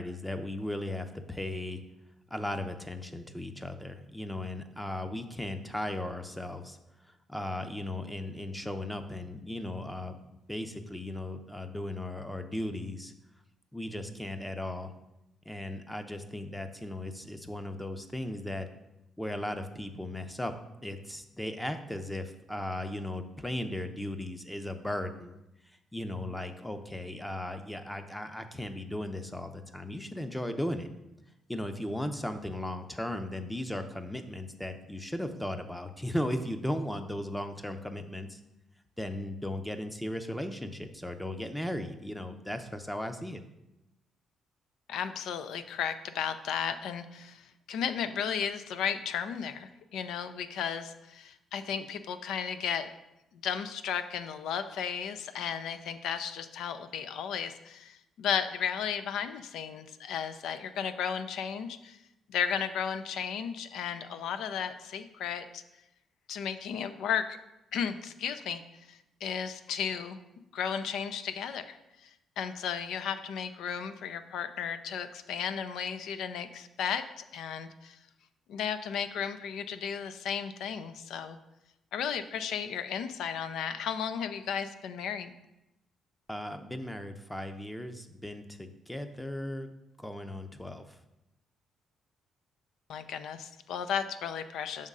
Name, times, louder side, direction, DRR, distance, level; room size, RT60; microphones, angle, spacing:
voice 1, 0.0-1.8 2.3-6.8 7.3-10.2 10.5-13.1 13.7-14.9 15.5-18.7 19.2-20.5 20.8-25.4 25.9-30.9 31.5-38.4 39.0-43.4 86.3-89.7 90.0-90.8, left 1 dB, 5° left, 8 dB, 0.6 m, -36 dB
voice 2, 44.9-52.9 53.3-62.0 62.3-65.6 66.3-67.4 67.7-68.6 68.9-70.2 70.5-72.1 72.4-78.0 78.5-81.4 81.9-85.3 92.9-94.9, left 7 dB, 80° left, 11 dB, 0.4 m, -34 dB
6.4 x 3.6 x 5.3 m, 0.90 s
cardioid pair, 90°, 0 cm